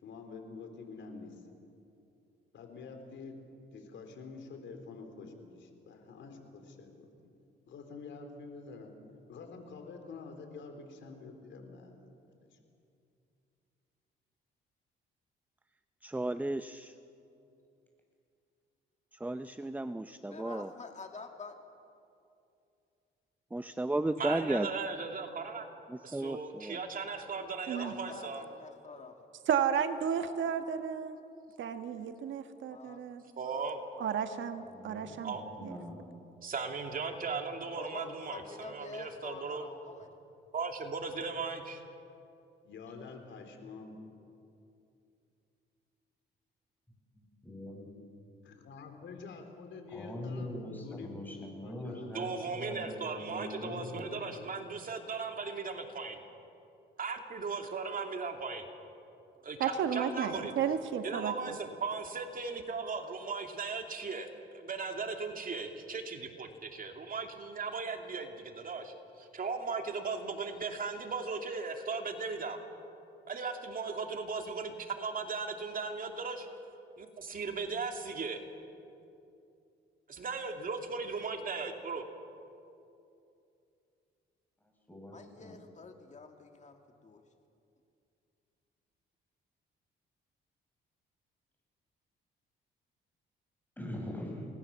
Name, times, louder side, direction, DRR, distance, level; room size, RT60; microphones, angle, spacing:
voice 1, 0.0-1.6 2.5-3.4 3.7-7.1 7.7-8.9 9.3-12.0 12.2-12.6 42.6-44.0 48.4-52.2, left 4 dB, 70° left, 5 dB, 3.9 m, -48 dB
voice 2, 16.0-16.9 19.1-20.7 23.5-24.7 25.9-26.8, right 2 dB, 10° right, 11 dB, 0.7 m, -34 dB
voice 3, 20.2-21.6 27.7-29.2 32.7-33.0 33.4-33.9 37.8-40.1 85.1-87.2, left 4 dB, 35° left, 4 dB, 2.1 m, -48 dB
voice 4, 24.2-25.7 26.0-28.5 33.4-33.8 35.2-35.4 36.4-39.6 40.5-41.8 52.1-56.2 57.0-58.7 59.4-60.5 61.0-72.6 73.3-76.5 77.0-78.4 80.1-82.0, right 4 dB, 45° right, 4 dB, 2.6 m, -37 dB
voice 5, 29.5-31.2 31.6-33.2 34.0-35.3 35.6-35.8 59.6-61.5, right 8 dB, 75° right, 8 dB, 1.5 m, -33 dB
voice 6, 34.6-36.0 47.1-47.9 49.9-54.1 84.9-85.6 93.8-94.5, left 1 dB, 10° left, 0 dB, 7.7 m, -42 dB
29.0 x 19.5 x 7.2 m, 2.6 s
cardioid pair, 90°, 20 cm